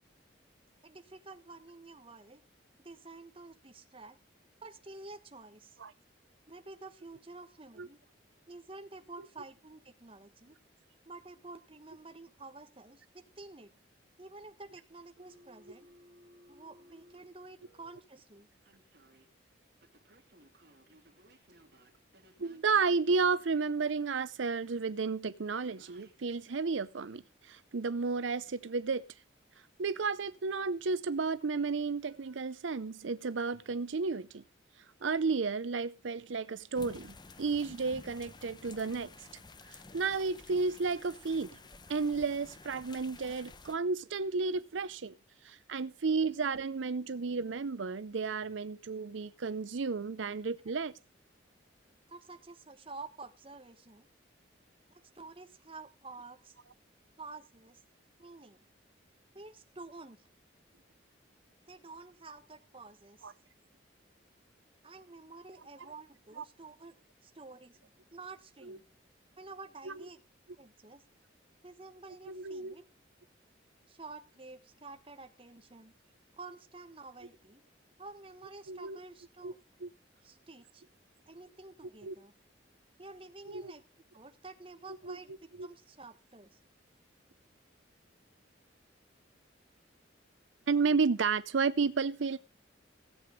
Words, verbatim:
A difficult one in a world designed to distract, but still a choice. Maybe the future of memory isn't about fighting technology, but about remembering ourselves within it. Even if the technology is present, wo- we can do it consciously. I'm sorry, but the person you called has a voice mailbox that is not The connected. idea of remembering ourselves within technology feels heavier for me the more I sit with it. Because it's not just about memory in technical sense, it's about continuity. Earlier, life felt like a story, each day connected to the next. Now it feels like a feed, endless, fragmented, constantly refreshing. And feeds aren't meant to be remembered, they are meant to be consumed and replaced. That's such a so- sharp observation. Like stories have arcs, pauses, meaning. Feeds don't. They don't have that pauses. And memory evolved to store stories, not stream. When our daily experiences resemble a feed, short clips, scattered attention, constant novelty, our memory struggles to stitch anything together. We are living in episodes that never quite becomes chapters. And maybe that's why people feel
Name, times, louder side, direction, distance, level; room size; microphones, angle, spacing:
voice 1, 0.8-2.4 2.8-4.2 4.6-5.8 6.5-8.0 8.5-10.6 11.0-13.7 14.2-15.9 16.5-18.5 52.1-54.1 54.9-56.5 57.2-57.8 58.2-58.6 59.3-60.3 61.7-63.3 64.8-68.8 69.4-70.2 70.6-71.0 71.6-72.8 73.9-75.9 76.3-77.6 78.0-79.6 80.2-80.8 81.3-82.3 83.0-83.8 84.1-86.6, right 3 dB, 30° right, 1.3 m, -50 dB
Telephone, 15.2-17.9 18.6-19.3 19.8-23.5 25.6-26.2, equal, 55° right, 2.5 m, -61 dB
voice 2, 22.4-29.0 29.8-34.4 35.0-39.1 39.9-41.5 41.9-45.1 45.4-50.9 63.2-63.3 66.4-66.5 68.7-68.8 69.9-70.0 72.3-72.7 78.7-79.0 79.4-79.5 79.8-79.9 82.0-82.1 83.5-83.7 85.0-85.2 90.7-92.4, right 4 dB, 80° right, 0.6 m, -32 dB
sound 1, 36.7-43.8, left 3 dB, 20° left, 0.7 m, -52 dB
17.5 x 7.8 x 5.0 m
head